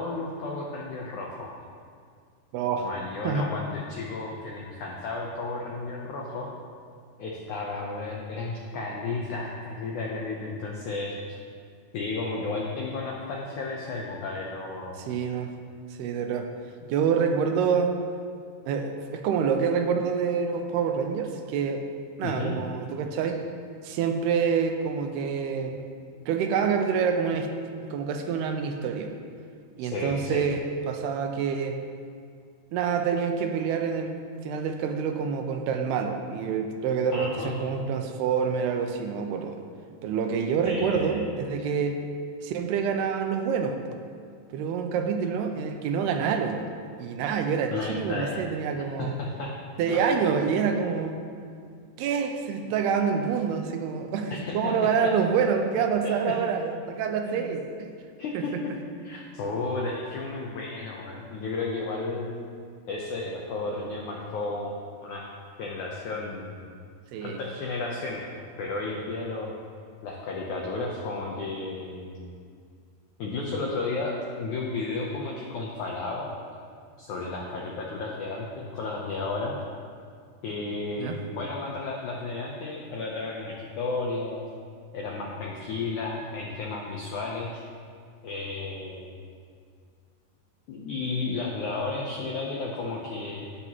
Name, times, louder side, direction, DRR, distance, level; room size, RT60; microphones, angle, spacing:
voice 1, 0.0-1.5 2.8-6.5 7.2-11.1 11.9-15.0 22.2-22.6 29.8-30.4 37.1-37.6 40.6-41.3 47.7-48.4 49.0-49.5 49.9-50.0 54.3-54.7 56.0-56.4 57.2-57.5 58.2-58.7 59.0-62.4 62.9-64.7 65.0-65.3 65.6-66.7 67.2-68.2 68.6-69.6 70.0-72.3 73.2-76.3 77.0-79.6 80.4-84.4 84.9-87.6 88.2-89.1 90.7-93.5, left 3 dB, 85° left, -2 dB, 1.7 m, -33 dB
voice 2, 2.5-2.9 3.2-3.5 15.0-15.5 16.0-16.5 16.9-18.0 18.7-21.8 22.2-23.4 23.8-25.9 26.3-27.5 27.8-29.1 29.8-31.8 32.7-34.2 34.4-39.6 40.0-42.0 42.4-44.0 44.5-46.6 47.0-49.2 49.8-51.2 52.0-57.9 58.3-58.6 67.1-67.4 81.0-81.2, right 6 dB, 85° right, 5 dB, 2.7 m, -27 dB
12.0 x 10.0 x 3.0 m, 2.2 s
omnidirectional pair, 4.6 m